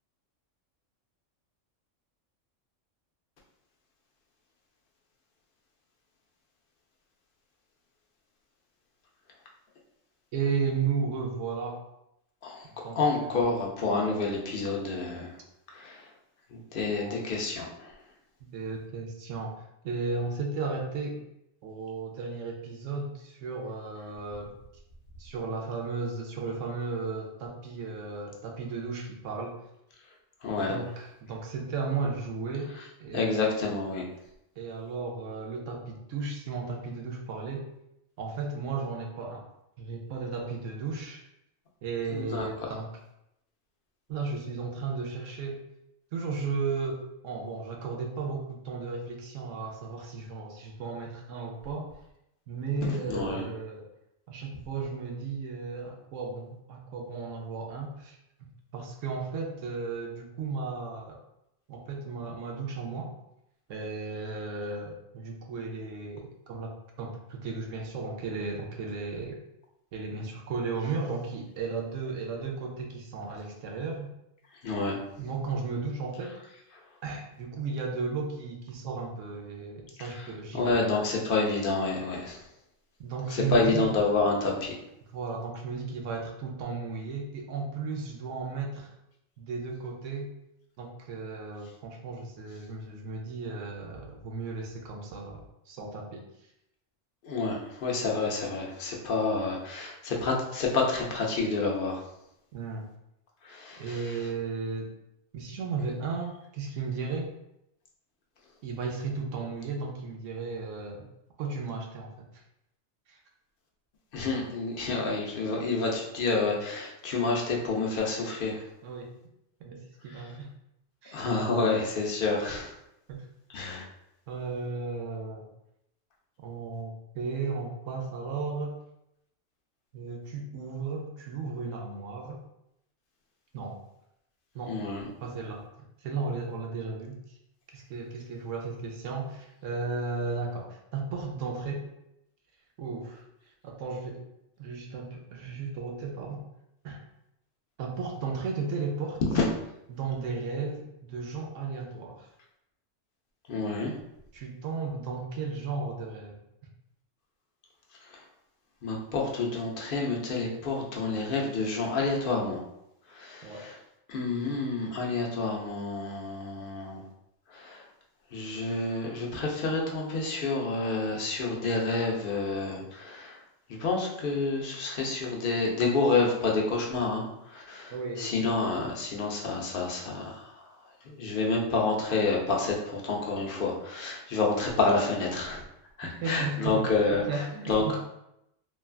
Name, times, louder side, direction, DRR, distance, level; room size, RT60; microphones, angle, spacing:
voice 1, 10.3-11.8 12.8-13.4 16.9-17.2 18.4-19.5 19.8-21.2 21.6-24.5 25.2-29.6 30.5-32.7 33.0-33.5 34.6-37.7 38.2-39.5 39.8-41.2 41.8-42.9 44.1-45.6 46.1-51.9 52.5-53.9 54.3-58.2 58.7-61.2 61.7-63.1 63.7-69.4 69.9-74.1 75.2-76.3 77.0-80.9 83.0-83.9 85.1-88.9 89.4-90.3 90.8-96.2 102.5-102.9 103.8-104.9 105.3-107.3 108.6-111.0 111.4-112.4 113.1-113.2 118.8-119.1 119.6-120.5 121.0-121.2 123.1-123.3 124.3-125.5 126.4-128.8 129.9-132.4 133.5-133.8 134.5-134.8 135.2-135.6 136.0-137.2 137.7-141.8 142.8-143.3 143.6-144.2 144.6-146.4 146.8-147.0 147.8-149.2 149.9-152.3 154.3-156.4 163.4-163.6 177.9-178.8 186.0-188.0, right 4 dB, 75° right, 1 dB, 0.9 m, -35 dB
voice 2, 13.0-15.4 15.7-16.1 16.5-17.9 30.4-30.8 33.1-34.0 42.1-42.7 53.1-53.5 74.6-75.0 80.0-80.2 80.5-82.4 83.3-84.8 97.2-102.0 103.4-104.2 114.1-118.6 120.2-120.3 121.1-122.7 123.5-123.8 134.7-135.1 149.3-149.4 153.5-154.0 158.0-158.2 158.8-162.6 163.1-163.8 164.1-167.0 167.5-167.8 168.3-173.4 173.7-180.6 181.0-185.6 186.0-188.0, left 3 dB, 55° left, -1 dB, 0.6 m, -29 dB
3.1 x 2.3 x 2.3 m, 0.82 s
omnidirectional pair, 1.3 m